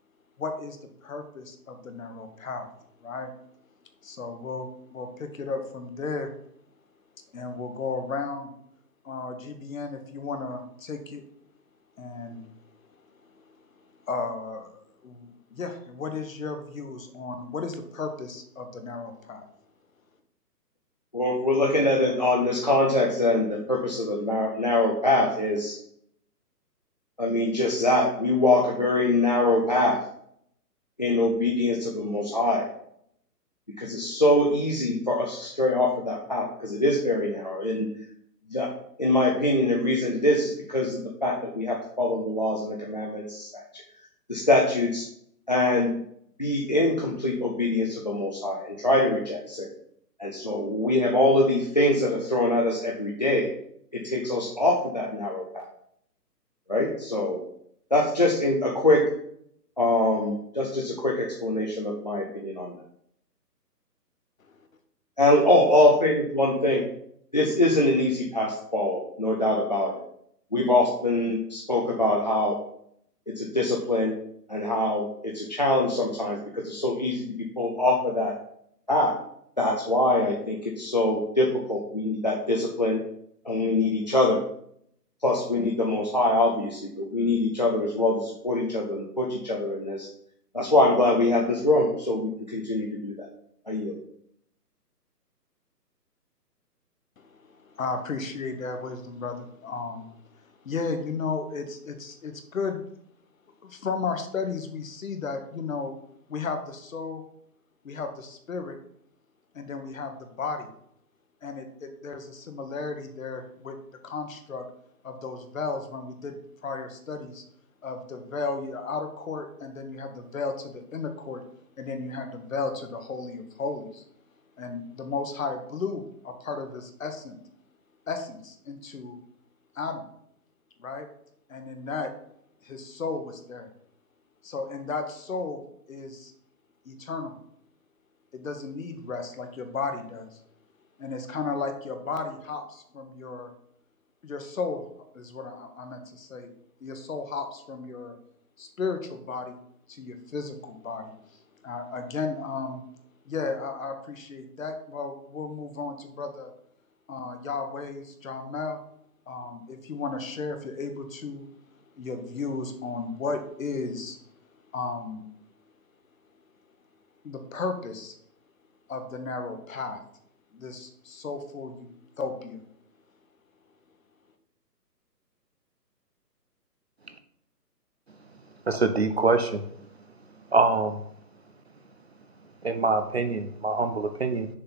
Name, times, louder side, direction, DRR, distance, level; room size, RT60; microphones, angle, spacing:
voice 1, 0.4-2.7 3.0-3.3 4.0-6.3 7.3-8.5 9.0-11.2 12.0-12.5 13.4-13.5 13.9-19.4 64.4-64.6 97.2-102.8 103.6-105.9 106.3-107.2 107.8-108.8 109.5-110.7 111.4-114.7 115.0-116.4 116.6-117.4 117.8-121.4 121.8-124.0 124.6-127.4 128.1-129.2 129.7-130.0 130.8-131.1 131.5-132.1 132.6-133.7 134.4-135.6 135.9-136.3 136.8-137.3 138.3-140.4 141.0-143.5 144.2-144.8 145.1-146.5 146.8-148.1 148.6-149.6 149.9-152.8 153.3-156.5 157.1-158.8 159.3-161.5 162.0-164.2 164.7-165.2 167.2-168.1 168.9-170.0 170.5-171.9 172.2-172.6, left 4 dB, 55° left, 7 dB, 1.2 m, -34 dB
voice 2, 21.1-25.8 27.2-30.0 31.0-32.7 33.8-37.9 38.5-38.7 39.0-43.7 44.3-45.0 45.5-45.9 46.4-49.7 50.2-53.5 54.0-55.6 56.7-57.4 57.9-59.0 59.8-62.7 65.2-66.8 67.3-70.0 70.5-72.6 73.4-74.1 74.5-78.3 78.9-79.1 79.6-83.0 83.5-84.4 85.2-90.1 90.5-93.3 93.7-94.0, left 1 dB, 30° left, -3 dB, 0.5 m, -24 dB
voice 3, 178.7-179.7 180.5-181.0 182.6-184.5, right 3 dB, 40° right, 7 dB, 0.5 m, -24 dB
6.6 x 3.9 x 5.8 m, 0.70 s
figure-of-eight pair, 145°, 49 cm